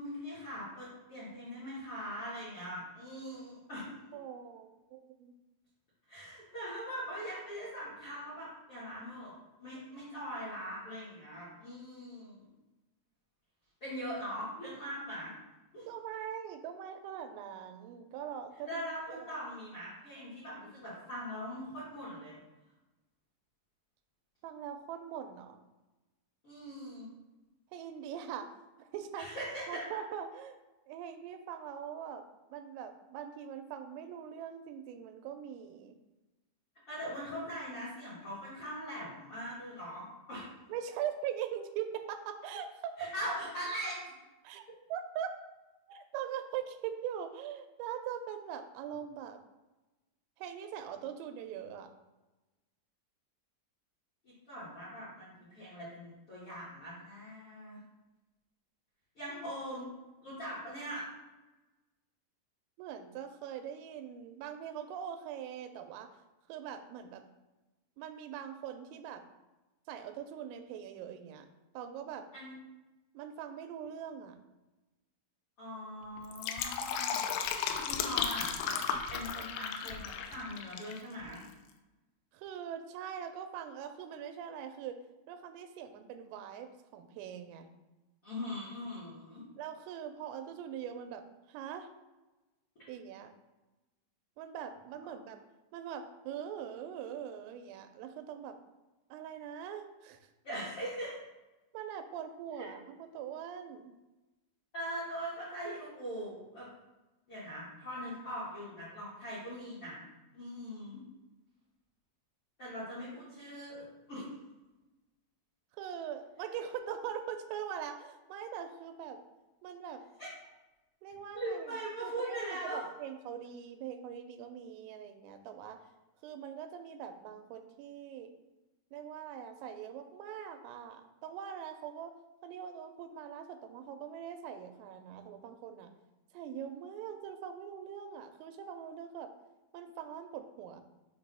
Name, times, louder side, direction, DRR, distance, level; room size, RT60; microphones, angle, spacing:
voice 1, 0.0-3.9 6.1-9.3 9.6-12.4 13.8-15.3 15.7-15.8 18.6-22.4 26.4-27.1 29.2-29.9 36.9-40.4 43.0-43.9 54.2-57.8 59.1-59.9 60.2-61.0 72.3-72.5 75.6-78.8 79.1-81.4 88.2-89.4 95.0-95.1 100.4-101.1 104.7-106.7 107.3-110.0 110.3-111.0 112.6-114.2 120.2-120.3 121.3-122.8, equal, 65° left, -10 dB, 1.3 m, -41 dB
voice 2, 4.1-5.3 15.9-18.8 19.1-19.5 24.4-25.6 27.7-28.5 28.8-29.3 29.7-30.6 30.9-32.2 32.5-36.0 40.7-42.9 44.4-44.6 44.9-45.3 45.9-49.4 50.4-51.9 62.8-66.1 66.5-67.2 68.0-69.2 69.9-71.5 71.7-72.2 73.1-74.4 82.3-85.0 85.3-87.7 89.6-91.2 91.5-91.9 92.9-93.3 94.4-95.4 95.7-98.6 99.1-100.2 101.7-103.9 115.8-119.2 119.6-120.0 121.0-125.8 126.2-128.3 128.9-132.1 132.4-135.9 136.3-139.3 139.7-140.8, right 9 dB, 85° right, 7 dB, 3.1 m, -42 dB
Fill (with liquid), 76.2-81.0 81.2-81.3, left 7 dB, 85° left, 3.0 m, -35 dB
7.5 x 2.6 x 5.4 m, 1.1 s
omnidirectional pair, 5.7 m